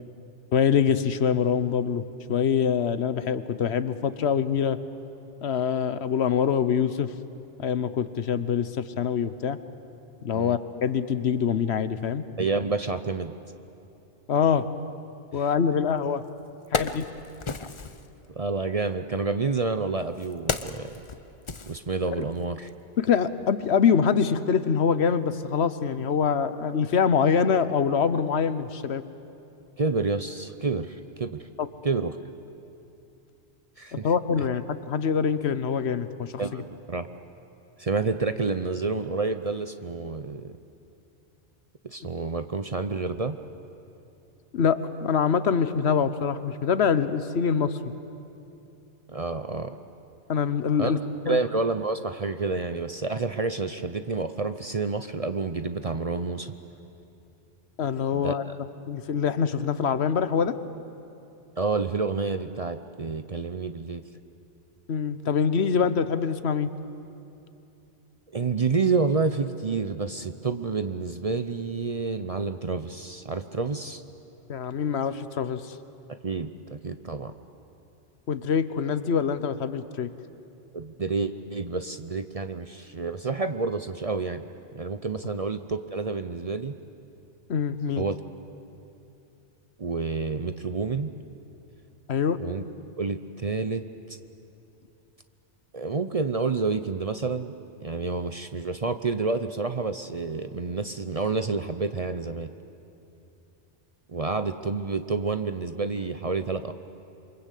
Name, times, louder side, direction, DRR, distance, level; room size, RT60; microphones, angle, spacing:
voice 1, 0.5-2.0 2.3-4.8 5.4-7.1 7.6-9.6 10.2-12.2 14.3-14.6 15.3-16.2 16.7-17.0 22.2-22.3 23.0-29.0 31.6-31.7 34.0-36.6 44.5-47.8 50.3-51.0 51.2-51.4 57.8-58.4 58.9-60.6 64.9-66.7 74.5-75.7 78.3-80.1 87.5-88.0 92.1-92.4, left 7 dB, 70° left, 13 dB, 1.1 m, -24 dB
voice 2, 12.4-13.3 15.3-15.4 18.4-20.9 21.7-22.7 29.8-31.4 31.8-32.2 33.8-34.1 36.4-37.1 37.8-40.6 41.8-43.4 49.1-49.8 50.8-50.9 51.3-56.5 58.1-58.5 61.6-64.0 68.3-74.0 76.1-77.3 80.7-84.5 84.7-86.7 88.0-88.2 89.8-91.1 92.4-92.6 93.0-93.8 94.1-94.2 95.7-97.5 97.8-102.5 104.1-106.7, right 4 dB, 35° right, 10 dB, 0.7 m, -29 dB
Wood, 15.9-16.0 16.4-18.1 19.0-22.4 22.7-22.8, left 4 dB, 30° left, 0.7 m, -33 dB
27.5 x 24.0 x 8.4 m, 2.8 s
omnidirectional pair, 1.2 m